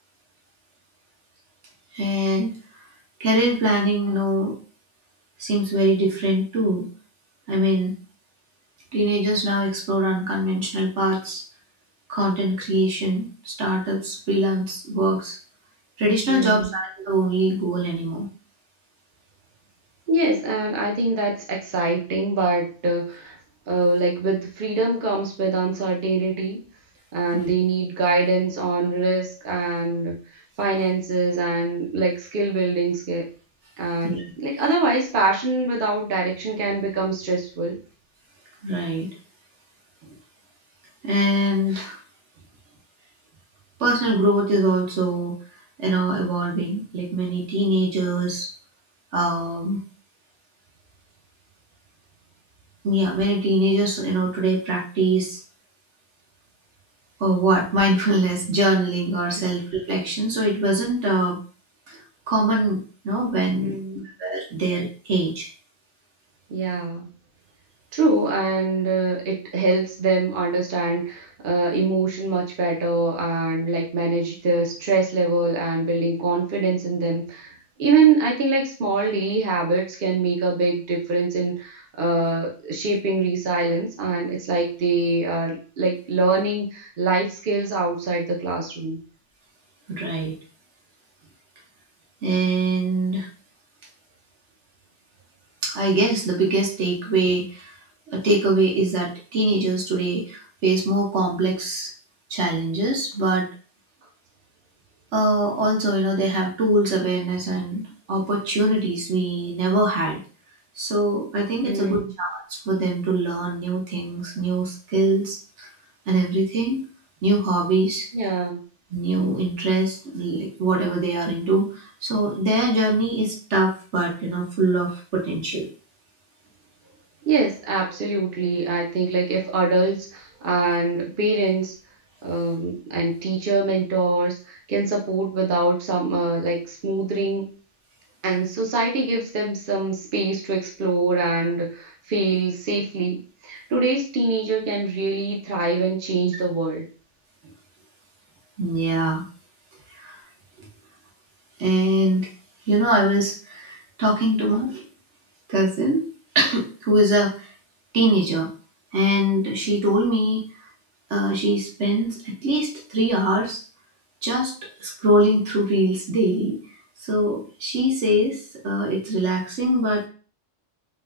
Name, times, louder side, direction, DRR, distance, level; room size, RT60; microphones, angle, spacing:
voice 1, 1.9-2.6 3.2-4.5 5.4-6.9 7.5-7.9 8.9-11.4 12.1-15.4 16.0-18.3 27.3-27.5 34.0-34.2 38.6-39.1 41.0-42.0 43.8-45.4 45.8-48.5 49.1-49.8 52.8-55.4 57.2-61.4 61.9-62.0 62.3-63.8 64.2-65.5 89.9-90.4 92.2-93.3 95.6-97.8 98.1-101.9 102.3-103.5 105.1-110.2 110.7-115.7 116.1-116.8 117.2-118.1 118.9-125.7 148.6-149.2 149.9-150.2 151.6-152.3 152.7-154.8 155.5-156.0 156.3-157.5 157.9-158.5 158.9-160.4 161.1-163.6 164.2-164.5 164.8-166.6 167.0-170.1, right 1 dB, 70° right, -1 dB, 1.2 m, -22 dB
voice 2, 16.3-16.7 20.1-23.4 23.7-26.6 27.1-30.2 30.6-33.3 33.8-37.8 59.4-59.5 63.6-64.0 66.5-67.1 67.9-77.5 77.8-89.0 111.6-112.1 118.1-118.6 127.3-131.7 132.2-137.5 138.2-146.9, right 3 dB, 50° right, -1 dB, 0.8 m, -23 dB
4.0 x 2.3 x 2.2 m, 0.37 s
omnidirectional pair, 1.3 m